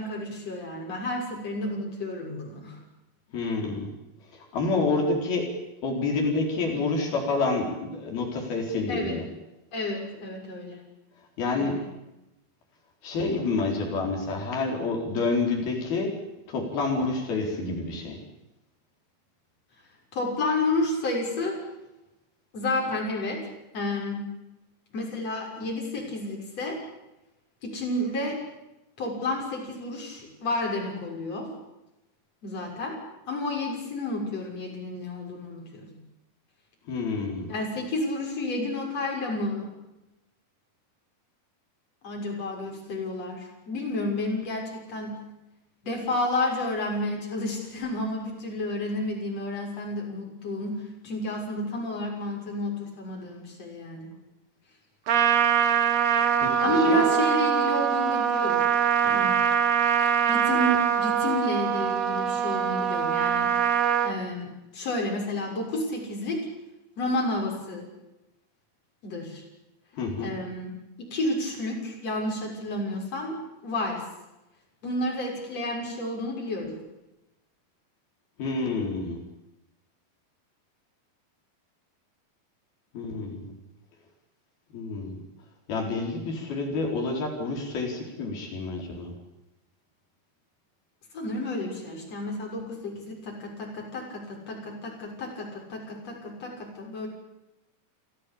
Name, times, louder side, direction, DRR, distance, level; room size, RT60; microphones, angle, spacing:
voice 1, 0.0-2.8 8.9-9.2 9.7-10.8 11.5-11.9 20.1-21.6 22.5-23.5 23.7-24.3 24.9-26.8 27.6-28.4 29.0-31.5 32.4-33.0 33.3-35.9 37.5-39.7 42.0-45.2 45.8-54.1 56.6-58.6 59.0-59.4 60.3-63.5 64.0-66.5 67.0-67.9 69.0-69.4 70.2-70.7 71.0-73.4 73.6-74.0 74.8-76.8 91.1-97.1, left 1 dB, 45° left, 0 dB, 7.7 m, -31 dB
voice 2, 3.3-3.9 4.3-5.5 5.8-9.3 11.4-11.7 13.0-16.1 16.5-18.2 36.9-37.5 56.4-57.1 69.9-70.3 78.4-79.2 82.9-83.6 84.7-85.2 85.7-89.1, left 3 dB, 90° left, 1 dB, 6.2 m, -28 dB
Trumpet, 55.1-64.1, right 8 dB, 55° right, 2.3 m, -23 dB
29.5 x 17.0 x 8.7 m, 0.95 s
omnidirectional pair, 4.2 m